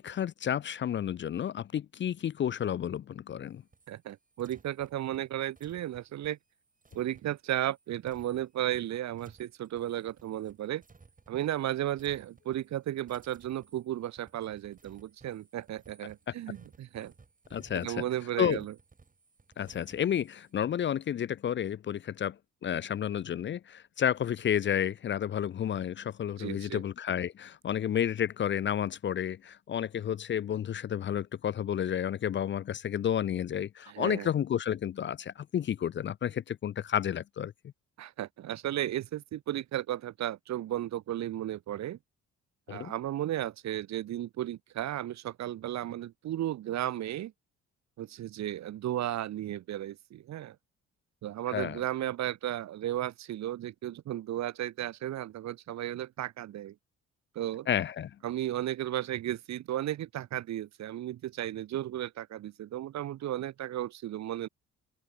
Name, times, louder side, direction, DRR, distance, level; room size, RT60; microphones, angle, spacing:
voice 1, 0.0-3.6 17.5-18.0 18.4-18.6 19.6-22.4 22.6-37.5 42.7-42.9 51.5-51.8 57.7-58.1, left 9 dB, 40° left, 0.4 m, -31 dB
sound 1, 3.4-11.7 12.0-12.8 13.1-20.6, right 4 dB, 25° right, 3.4 m, -60 dB
voice 2, 3.9-6.4 6.9-10.8 11.3-17.1 17.8-18.7 26.4-26.8 33.9-34.3 38.0-42.0 42.7-47.3 48.0-50.6 51.2-56.7 57.3-57.7 58.2-64.5, right 12 dB, 65° right, 0.9 m, -34 dB
open air
cardioid pair, 90°, 30 cm